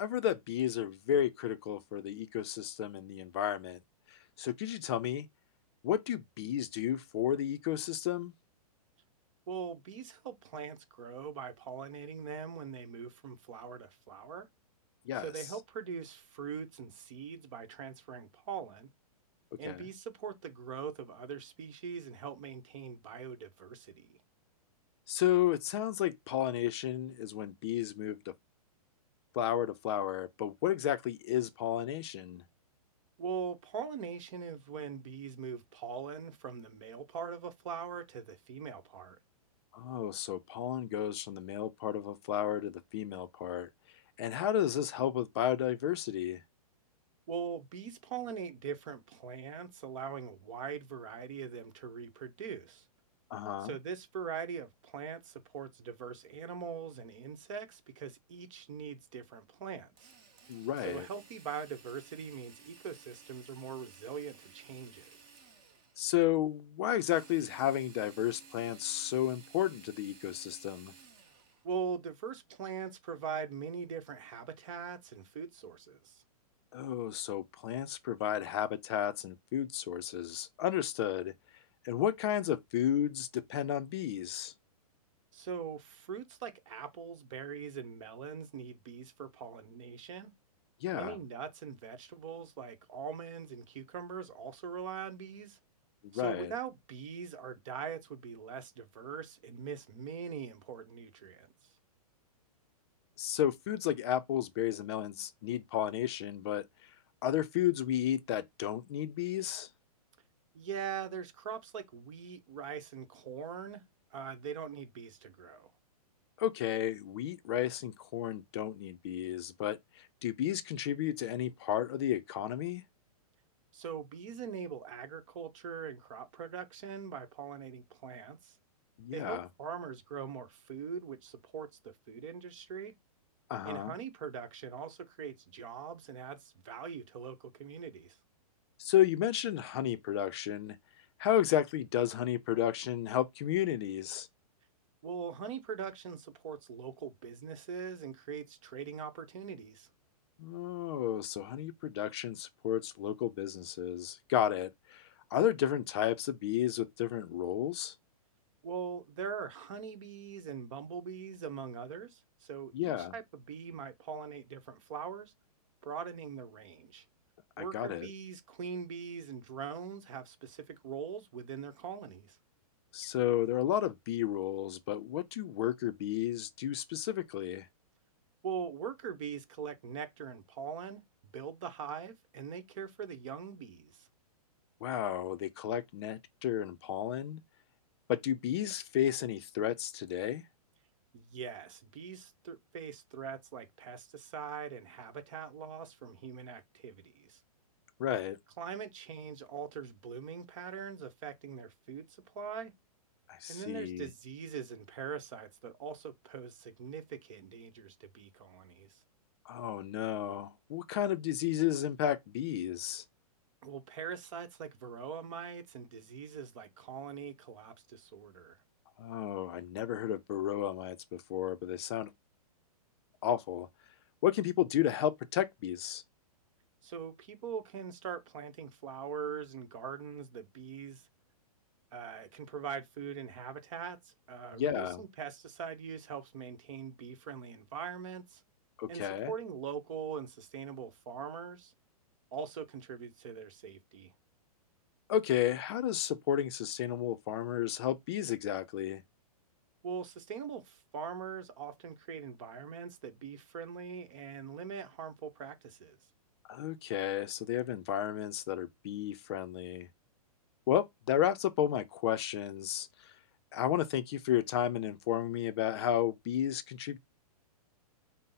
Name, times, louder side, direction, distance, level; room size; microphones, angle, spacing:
voice 1, 0.0-3.8 4.1-5.3 5.8-8.3 15.1-15.3 19.6-19.9 25.1-28.2 29.3-32.4 39.7-43.7 44.2-46.4 53.3-53.8 60.5-61.1 66.0-70.9 76.7-81.3 81.8-84.5 90.8-91.2 96.0-96.5 103.2-106.6 107.2-109.7 116.4-122.8 129.0-129.5 133.5-133.9 138.8-140.8 141.2-144.3 150.4-157.9 162.7-163.1 167.6-168.1 172.9-177.7 184.8-187.4 188.1-190.4 198.0-198.4 203.3-204.1 209.5-213.0 219.0-222.1 223.2-223.7 224.2-226.0 234.5-235.0 238.8-239.3 245.1-249.0 256.5-259.9 260.7-263.1 263.5-267.0, left 11 dB, 45° left, 0.4 m, -32 dB
voice 2, 9.5-14.5 15.2-18.9 19.6-24.2 33.2-39.2 47.3-52.8 53.6-60.1 60.8-65.1 71.6-76.2 85.3-90.3 90.9-95.6 96.1-101.5 110.5-113.8 114.1-115.7 123.7-128.6 129.1-132.9 133.6-138.2 145.0-149.9 158.6-165.3 165.8-167.0 167.6-172.4 178.4-181.0 181.3-184.1 191.1-197.4 198.6-202.7 203.5-209.0 213.6-218.6 226.8-231.1 231.9-238.4 238.9-241.7 242.3-244.1 249.8-256.0, right 7 dB, 55° right, 0.9 m, -42 dB
Drill, 60.0-66.0 67.0-71.7, right 5 dB, 25° right, 0.9 m, -57 dB
5.3 x 2.0 x 3.8 m
hypercardioid pair, 145°, 20 cm